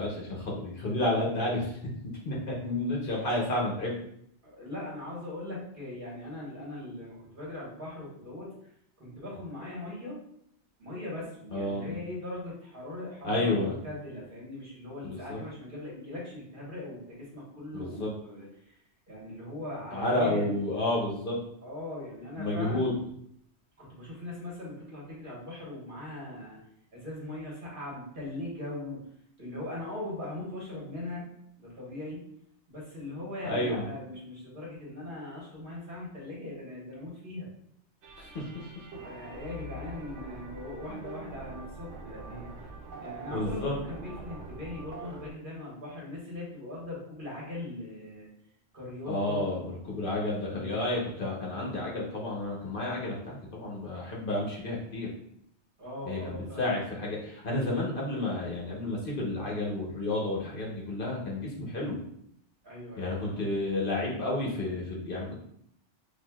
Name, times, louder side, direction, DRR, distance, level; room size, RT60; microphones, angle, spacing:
voice 1, 0.0-1.7 2.2-3.9 11.5-11.9 13.2-13.7 15.0-15.4 17.7-18.1 19.9-21.4 22.4-22.9 33.4-33.9 38.2-38.7 43.3-43.8 49.1-55.1 56.1-62.0 63.0-65.3, left 1 dB, 50° left, -3 dB, 1.0 m, -31 dB
voice 2, 4.4-8.7 9.0-10.2 10.8-18.8 19.1-20.7 21.6-22.9 23.8-26.6 26.9-29.1 29.4-31.3 31.6-32.2 32.7-37.5 39.0-42.5 43.0-48.3 48.7-49.8 50.3-50.9 55.8-56.8 62.6-63.5, left 1 dB, 45° right, -5 dB, 1.4 m, -40 dB
sound 1, 38.0-45.3, right 2 dB, 90° right, 0.9 m, -44 dB
6.1 x 2.6 x 2.3 m, 0.73 s
omnidirectional pair, 1.2 m